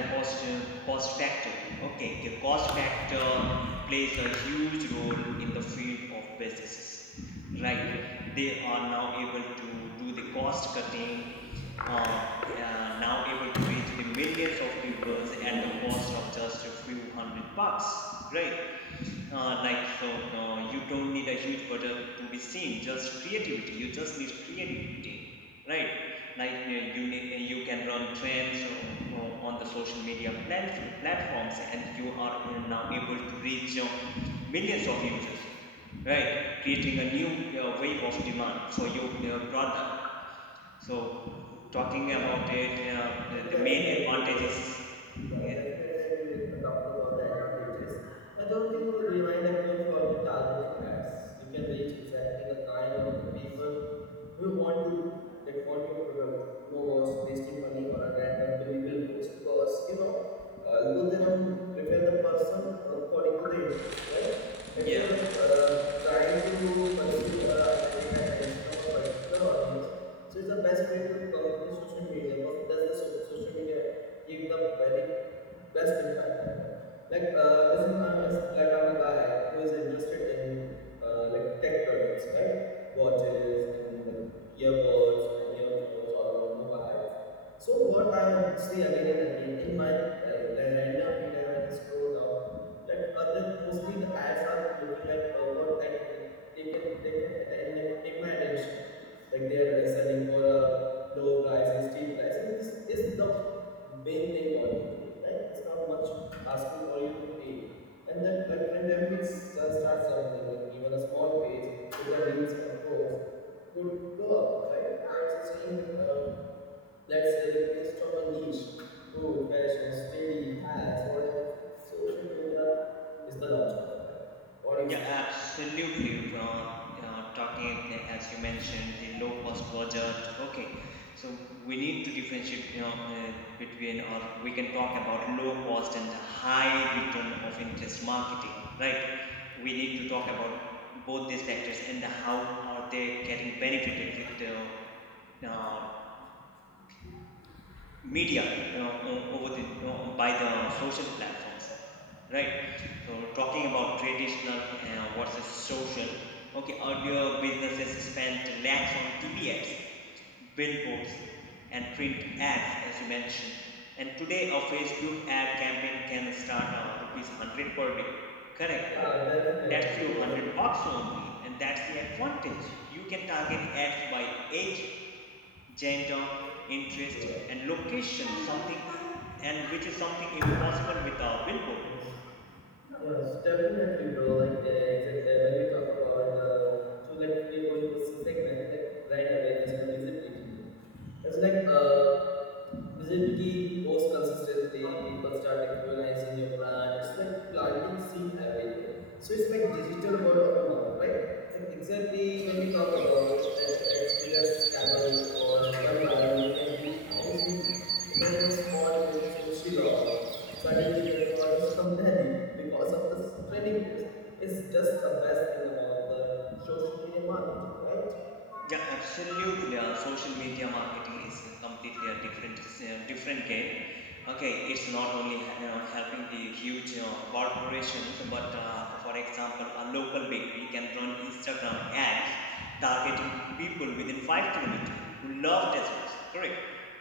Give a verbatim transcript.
cost cost factor. Okay, the cost factor plays a huge role in the field of businesses, right? They are now able to do the cost cutting, uh, uh, now able to reach the millions of people at the cost of just a few hundred bucks, right? Uh, like so, uh, you don't need a huge budget to be seen. Just creativity. You just need creativity, right? Like uh, you need, uh, you can run trends on, uh, on the social media plat- platforms, and you are uh, now able to reach uh, millions of users, right? Creating a new uh, wave of demand for your, your product. So, talking about it, uh, the the main advantages. Yeah, definitely talk about the advantages. I don't think rewindable for the targeted ads. You can reach exactly the kind of people who want to that want your product. No more wasting money on a random illegal post because you know algorithm prepare the person according to the interest, right? If yeah, you're uh, trying to pursue uh, any attention of a particular audience, so it's the best way to come to social media because that's the so- social media give the very best impact. Like uh, as in, I'm a- like I'm a guy who is interested in uh, like tech products, right? Watches and like, earbuds and earphones or mobile. So what I see again and again in my uh, the random feed I when I scroll down, that other mostly the ads are looking like uh, what that they can they can and like take my attention. Like they are selling for uh, low price and steep price, and this is the main thing for you, right? It's not much asking for you to pay. And then like when them kids uh, start something, like even a small page with the reels and posts could go up, right? It's saying uh, let's say based on a niche, food, fashion, study, hats, whatever. Social media is the launch of that. What do you say? yeah, absolutely. Uh, uh, talking as you mentioned, the low cost budget. Okay, so we need to differentiate, you know, uh, between, or we can talk about low cost and high return of interest marketing, right? We need to talk about both these factors and how are they getting benefited with the uh, media, you know, o- over the, you know, by the social platforms, right? So talking about traditional uh, versus social. Okay, earlier businesses spent lakhs on tv ads, billboards, and print ads, as you mentioned. And today a facebook ad campaign can start at rupees one hundred per day, correct? Yeah, That's definitely. few hundred bucks only, and that's the advantage. You can target ads by age, gender, interest, and location, something, and which is something impossible with a billboard. Yes, definitely, bro. Like, uh, exact, uh, when we talk about uh, to like we go into this segment, like brand awareness and visibility. It's like uh, visibility goes consistently. People start recognizing your brand. It's like planting seed everywhere. So it's like digital word of mouth, right? Like exactly when we talk about that experience channel for one viral, you can reach thousands in a small village in Shillong. Suddenly everyone is from Delhi because of this training course. It's just the best thing about the social media marketing, right? Yeah, absolutely. Uh, social media marketing is completely a different, uh, different game. Okay, it's not only uh, helping the huge uh, corporations, but uh, for example, a local bakery can run Instagram ads targeting people within five kilometers who love desserts. Correct.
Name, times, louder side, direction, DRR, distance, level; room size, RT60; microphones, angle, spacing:
voice 1, 0.0-12.2 12.5-25.2 25.6-25.9 26.1-35.5 35.9-36.3 36.6-39.9 40.8-41.1 41.7-44.8 45.2-45.6 46.5-46.7 50.9-51.0 51.6-51.8 53.0-53.3 57.9-58.0 61.3-61.4 64.7-65.0 67.1-67.5 68.1-68.2 72.1-72.2 84.1-84.2 89.6-89.7 91.6-91.7 116.3-116.4 120.7-120.9 124.8-133.4 133.7-140.5 140.9-144.7 145.4-145.9 146.9-147.2 148.0-151.7 152.3-156.2 156.5-159.7 160.2-160.3 160.6-161.2 161.6-163.5 164.0-168.1 168.5-168.8 169.7-174.8 175.8-176.3 176.7-181.8 184.3-184.5 191.0-191.1 192.7-192.9 193.2-193.4 207.1-207.2 208.1-208.2 210.6-210.8 218.6-236.5, left 1 dB, 30° left, -2 dB, 1.9 m, -33 dB
sound 1, 11.0-16.4, right 1 dB, 20° right, 1.2 m, -45 dB
voice 2, 42.1-42.4 43.3-44.4 45.3-47.9 48.4-51.0 51.5-51.9 52.1-53.8 54.4-55.0 55.6-56.3 56.6-60.1 60.6-64.3 64.7-69.9 70.3-73.9 74.3-75.1 75.7-76.7 77.1-80.6 81.0-82.5 82.9-84.1 84.6-87.0 87.7-92.3 92.9-96.2 96.6-98.8 99.3-100.7 101.1-103.4 104.0-105.4 105.6-106.0 106.4-107.6 108.1-111.6 111.9-113.1 113.7-116.2 117.1-118.6 119.1-121.4 121.9-122.7 123.2-123.7 124.0-124.1 124.6-124.9 128.5-128.8 141.4-141.6 144.3-144.4 151.6-151.7 168.9-170.4 173.4-173.5 177.1-177.3 178.2-179.1 179.6-179.8 180.4-181.0 181.8-182.0 182.9-186.8 187.1-188.0 188.2-188.8 189.1-190.6 191.2-192.1 192.9-198.9 199.2-201.2 201.5-207.7 208.1-210.1 210.6-214.0 214.4-216.3 216.6-218.7 219.3-219.8 220.3-221.1 222.0-222.2 223.4-223.6 224.3-224.4 228.6-229.0, left 1 dB, 60° left, -2 dB, 3.3 m, -30 dB
sound 2, 63.7-69.7, right 1 dB, 35° right, 2.3 m, -43 dB
sound 3, 202.4-211.8, right 9 dB, 85° right, 0.5 m, -36 dB
17.0 x 11.0 x 6.5 m, 2.3 s
wide cardioid pair, 100°, 30 cm